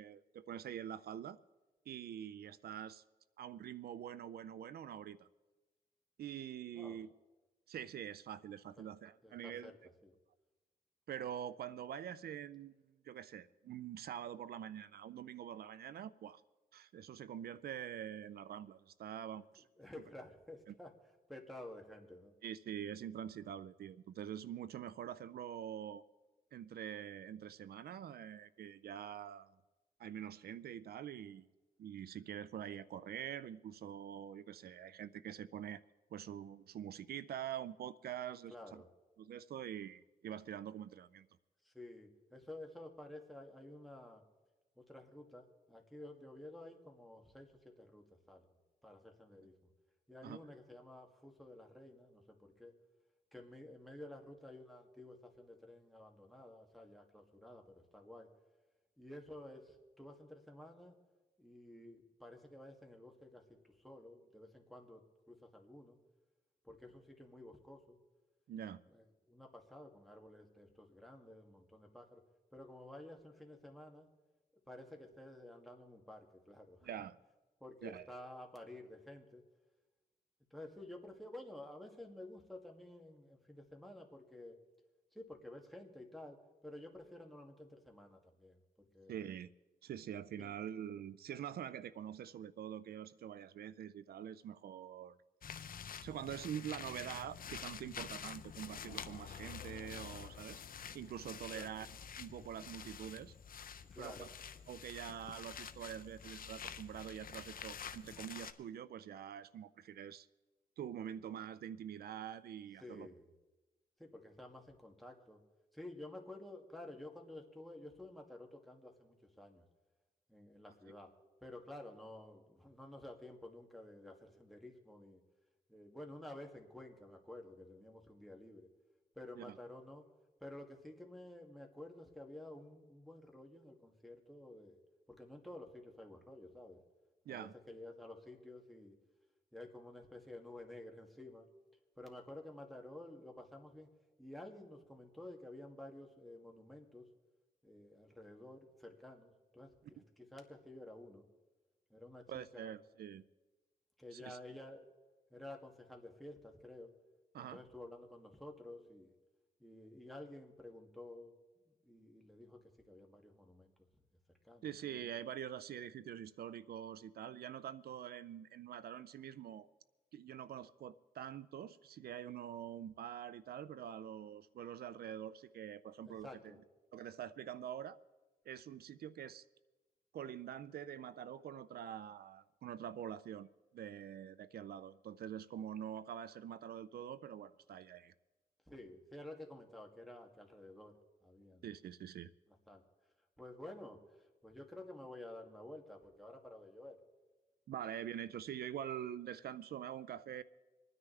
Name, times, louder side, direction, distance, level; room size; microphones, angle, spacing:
voice 1, 0.0-1.4 1.9-3.0 3.4-5.3 6.2-7.1 7.7-9.7 11.1-16.4 16.7-19.7 20.7-20.8 22.4-26.0 26.5-29.5 30.0-31.5 31.8-35.8 36.1-38.8 39.2-41.3 50.2-50.4 68.5-68.8 76.8-77.2 77.8-78.1 89.1-89.5 89.8-95.2 96.0-100.6 100.9-101.9 102.2-103.3 104.0-104.3 104.7-110.3 110.8-113.1 129.4-129.6 137.3-137.5 152.3-153.2 154.1-154.4 157.3-157.6 164.6-169.7 170.1-176.3 176.9-178.0 178.5-179.4 180.1-188.1 191.6-192.3 197.7-200.4, right 10 dB, 80° right, 0.5 m, -45 dB
voice 2, 9.2-9.8 10.0-10.1 19.8-20.9 21.3-22.3 38.5-38.9 41.6-44.2 44.8-48.5 48.8-49.7 50.1-52.7 53.3-58.3 59.0-61.0 61.4-66.0 66.6-68.0 68.9-72.2 72.5-74.1 74.7-76.9 77.6-79.4 80.5-84.6 85.1-89.1 90.4-90.5 101.5-101.7 103.9-104.3 112.8-113.3 114.0-115.4 115.7-119.6 120.3-121.1 121.4-125.2 125.7-128.7 129.2-130.0 130.4-134.8 135.1-136.8 137.3-138.9 139.5-141.5 142.0-143.9 144.2-147.1 147.6-151.3 151.9-152.7 154.0-154.9 155.3-156.9 157.4-159.1 159.6-161.3 161.8-163.7 164.4-165.1 176.1-176.6 188.7-190.9 191.2-191.6 192.7-192.8 193.4-194.0 194.4-197.0, left 1 dB, ahead, 2.3 m, -52 dB
sound 1, 95.4-108.5, left 7 dB, 65° left, 0.7 m, -48 dB
26.5 x 9.8 x 3.3 m
cardioid pair, 60°, 16 cm